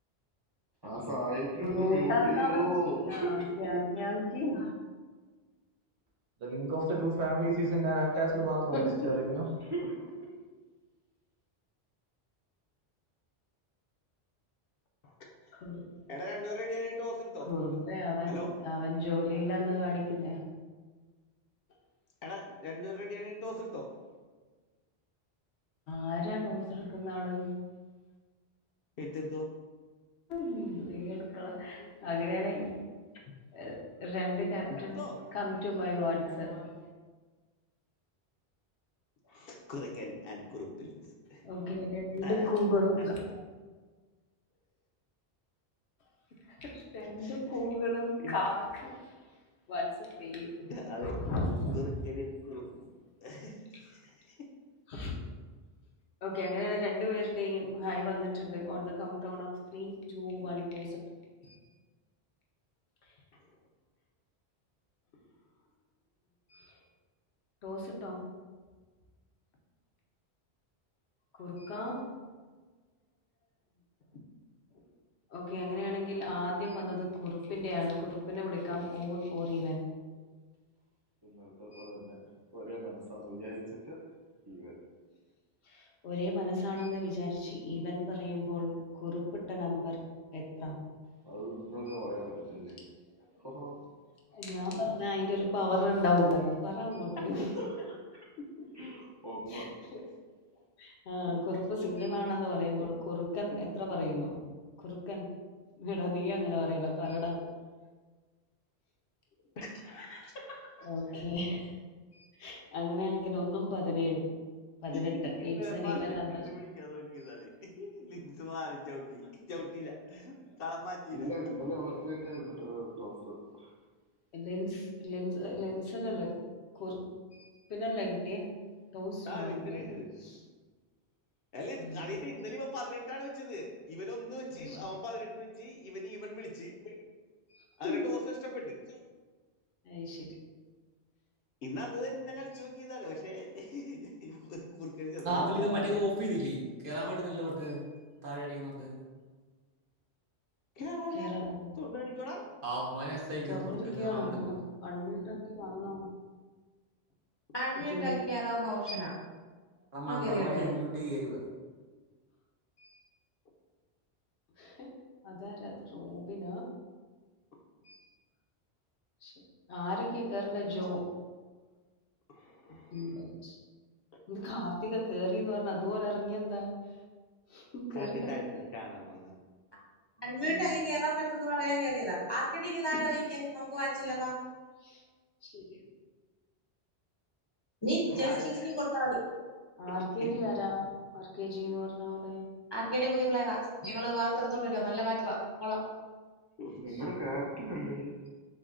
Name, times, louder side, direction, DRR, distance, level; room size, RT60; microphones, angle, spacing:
voice 1, 0.8-3.8 9.6-10.3 81.2-82.2 82.5-84.0 84.5-84.7 91.3-92.8 93.4-93.8 97.3-98.3 98.7-99.7 121.1-123.7 129.7-130.1 196.8-198.1, right 1 dB, 30° right, -5 dB, 0.5 m, -37 dB
voice 2, 1.6-4.7 8.7-9.1 15.6-15.8 17.5-20.4 25.9-27.5 30.3-32.8 33.5-33.8 34.0-35.0 35.3-36.9 41.4-43.4 46.6-49.1 49.7-49.9 50.2-50.5 51.0-51.8 54.9-55.2 56.2-61.1 61.4-61.6 66.5-66.7 67.6-68.3 71.4-72.1 75.3-79.9 81.7-81.9 85.7-90.8 91.9-92.0 94.3-97.4 98.4-98.7 99.5-100.0 100.8-104.4 104.8-105.3 105.8-107.5 110.8-111.8 112.1-114.3 114.8-116.5 124.3-126.4 126.7-127.0 127.3-128.6 128.9-129.9 130.2-130.4 131.8-132.0 134.6-134.8 137.5-138.1 139.8-140.3 145.6-145.8 151.1-151.8 153.5-156.1 157.7-158.2 160.3-160.7 162.8-162.9 164.6-164.9 165.2-166.7 167.8-168.0 169.2-169.3 169.7-171.1 172.9-173.6 174.3-176.8 177.5-178.6 180.4-180.7 182.9-183.0 185.4-185.6 189.8-192.5, left 2 dB, 80° left, -1 dB, 1.0 m, -34 dB
voice 3, 6.4-9.5, right 1 dB, 85° right, -2 dB, 1.1 m, -30 dB
voice 4, 15.0-15.5 16.1-17.5 18.3-18.5 22.2-23.9 29.0-29.5 34.7-35.2 39.2-41.5 42.2-42.5 43.0-43.1 47.2-47.4 48.2-48.4 50.6-51.2 51.7-52.9 53.2-53.6 53.8-54.4 63.3-63.5 101.3-101.4 109.6-110.7 114.9-121.3 129.3-130.1 131.5-136.7 137.8-138.8 141.6-146.0 150.8-151.3 151.8-152.4 172.3-173.2 177.9-179.4 188.1-188.7 196.6-196.8, left 2 dB, 65° left, 0 dB, 0.8 m, -40 dB
voice 5, 145.2-147.8 148.2-149.0 152.6-154.5 159.9-161.4, equal, 55° right, -3 dB, 0.9 m, -34 dB
voice 6, 157.5-159.1 160.0-160.7 180.2-184.3 187.8-189.2 192.7-193.6 193.8-195.3 195.6-195.8, equal, 30° left, -5 dB, 0.5 m, -32 dB
6.2 x 2.1 x 2.4 m, 1.4 s
omnidirectional pair, 1.1 m